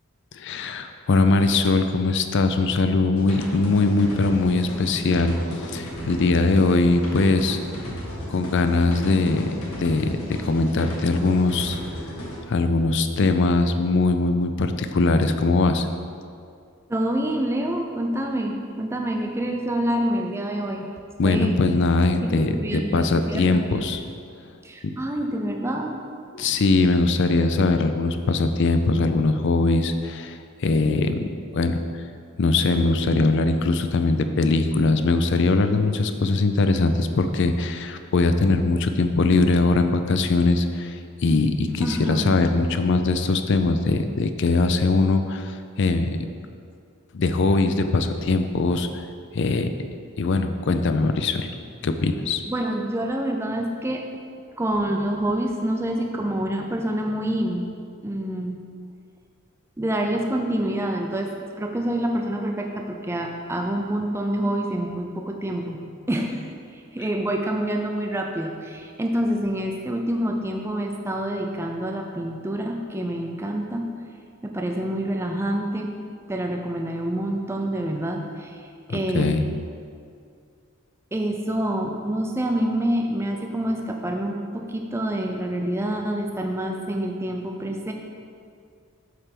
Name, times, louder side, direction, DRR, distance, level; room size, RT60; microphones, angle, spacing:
voice 1, 0.3-5.4 5.7-7.6 8.3-11.8 12.5-15.9 21.2-24.0 24.8-25.0 26.3-30.4 30.6-31.3 31.5-31.8 32.4-46.1 47.1-49.0 49.3-49.7 50.2-51.5 51.8-52.4 78.9-79.4, left 3 dB, 55° left, 8 dB, 0.4 m, -21 dB
sound 1, 3.1-12.4, equal, 85° left, 1.6 m, -35 dB
voice 2, 16.9-20.9 21.2-21.6 22.2-23.8 24.6-25.9 41.8-42.3 52.5-54.0 54.6-57.7 58.0-58.6 59.8-65.8 66.1-66.4 66.7-73.9 74.4-75.9 76.3-79.4 81.1-87.9, right 1 dB, 10° right, 2 dB, 0.4 m, -27 dB
7.6 x 3.4 x 5.9 m, 2.3 s
head